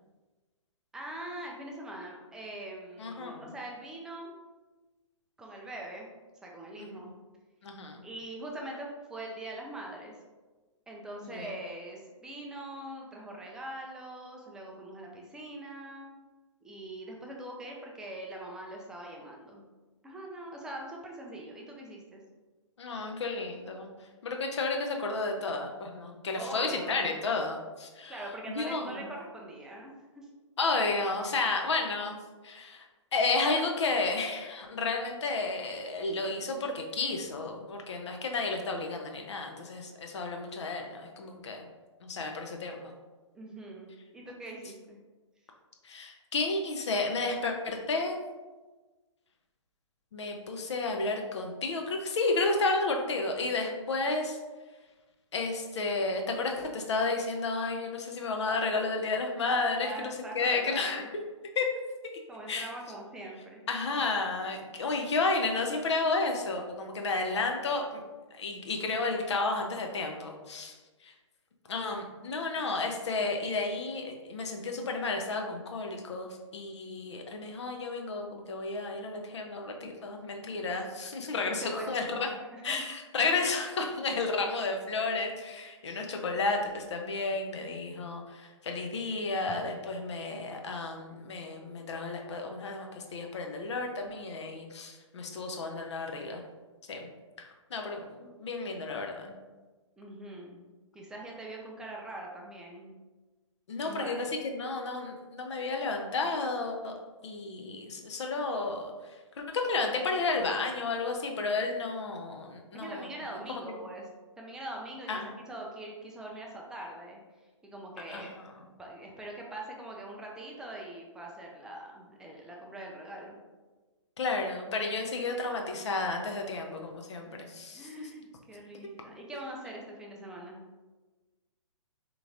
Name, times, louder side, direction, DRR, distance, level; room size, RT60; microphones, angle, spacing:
voice 1, 0.9-4.3 5.4-6.1 6.4-7.1 8.0-10.1 10.9-16.1 16.6-19.6 20.0-22.2 26.4-27.2 28.1-30.3 43.3-45.0 59.8-61.1 62.3-63.7 81.3-82.2 82.5-82.8 100.0-100.6 100.9-102.9 103.8-104.2 112.7-114.1 114.4-117.2 117.6-118.3 118.8-123.4 127.7-130.6, right 1 dB, 5° right, -1 dB, 0.3 m, -43 dB
voice 2, 3.0-3.5 6.8-7.1 7.6-8.0 11.2-11.5 22.8-23.9 24.2-28.2 28.5-29.1 30.6-32.2 32.4-32.8 33.1-41.7 42.0-42.9 45.8-48.2 50.1-54.4 55.3-61.0 61.6-61.7 62.5-62.7 63.7-68.0 68.3-70.8 71.0-71.1 71.7-82.3 82.6-96.4 96.9-97.1 97.4-99.3 103.7-106.9 107.2-113.1 115.1-115.3 118.1-118.3 124.2-128.1, left 3 dB, 60° left, 3 dB, 0.6 m, -32 dB
3.9 x 3.0 x 2.5 m, 1.3 s
figure-of-eight pair, 125°, 16 cm